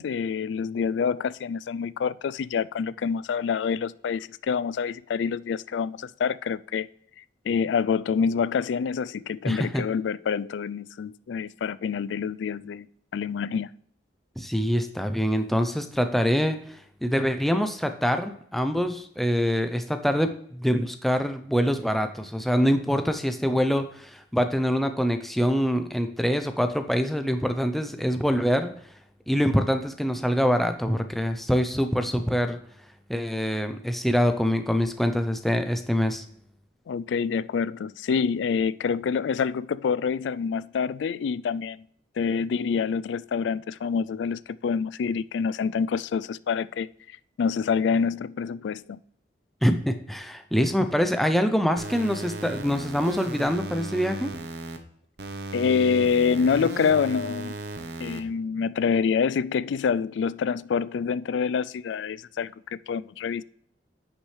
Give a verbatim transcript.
eh, los días de vacaciones son muy cortos y ya con lo que hemos hablado de los países que vamos a visitar y los días que vamos a estar, creo que eh, agoto mis vacaciones, así que tendré que volver para entonces, eh, para final de los días de Alemania. Sí, está bien. Entonces trataré, deberíamos tratar ambos eh, esta tarde de buscar vuelos baratos. O sea, no importa si este vuelo va a tener una conexión en tres o cuatro países, lo importante es, es volver y lo importante es que nos salga barato porque estoy súper, súper eh, estirado con, mi- con mis cuentas este, este mes. Ok, de acuerdo. Sí, eh, creo que lo- es algo que puedo revisar más tarde y también te diría los restaurantes famosos a los que podemos ir y que no sean tan costosos para que no se salga de nuestro presupuesto. Listo, me parece. ¿Hay algo más que nos, está- nos estamos olvidando para este viaje? Eh, no lo creo, no. Eh, me atrevería a decir que quizás los transportes dentro de las ciudades es algo que podemos revisar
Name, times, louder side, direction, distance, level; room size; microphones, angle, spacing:
voice 1, 0.0-6.9 7.5-12.9 13.1-13.7 36.9-41.8 42.2-46.9 47.4-49.0 55.5-57.6 58.0-63.4, left 6 dB, 80° left, 0.3 m, -26 dB
voice 2, 9.4-9.9 14.4-16.6 17.0-28.7 29.3-32.6 33.1-36.2 49.6-54.3, equal, ahead, 0.5 m, -25 dB
sound 1, 51.8-54.8 55.2-58.2, right 2 dB, 65° right, 0.9 m, -36 dB
9.8 x 6.1 x 3.3 m
head